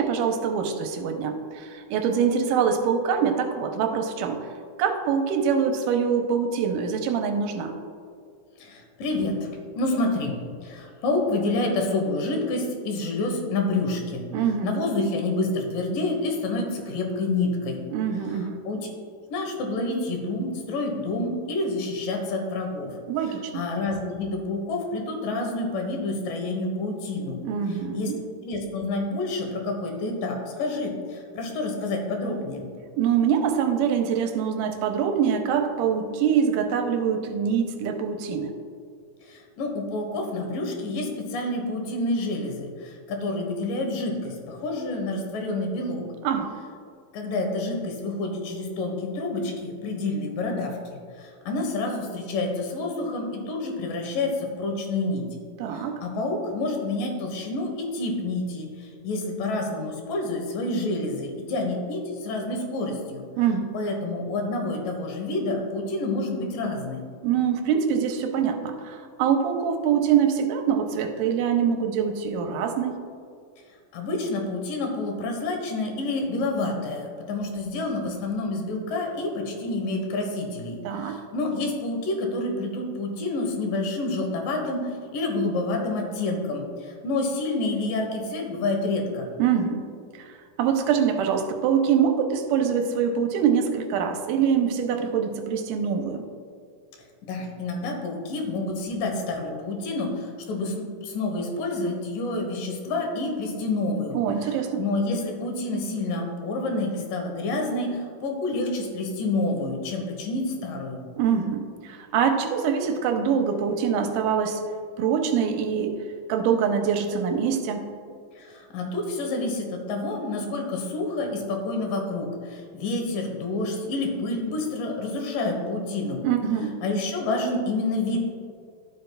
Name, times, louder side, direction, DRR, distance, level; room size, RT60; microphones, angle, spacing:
voice 1, 0.0-4.5 4.8-7.7 14.3-14.7 17.9-18.6 23.1-23.6 27.4-28.2 33.0-38.5 46.2-46.5 55.6-56.0 63.4-63.7 67.2-72.9 80.9-81.2 89.4-89.8 90.2-96.2 104.1-104.8 111.2-114.6 115.0-115.9 116.3-117.9 126.2-126.8, right 7 dB, 85° right, 5 dB, 2.2 m, -24 dB
voice 2, 8.6-9.5 9.8-14.3 14.6-17.8 18.7-18.9 19.3-22.9 23.5-27.4 27.9-28.1 28.4-32.7 39.3-46.0 47.1-50.8 51.2-55.2 55.7-63.2 63.7-67.0 73.9-89.3 97.2-111.0 118.4-126.2 126.8-128.2, left 2 dB, 80° left, 2 dB, 2.8 m, -28 dB
12.5 x 7.7 x 2.3 m, 2.2 s
omnidirectional pair, 3.8 m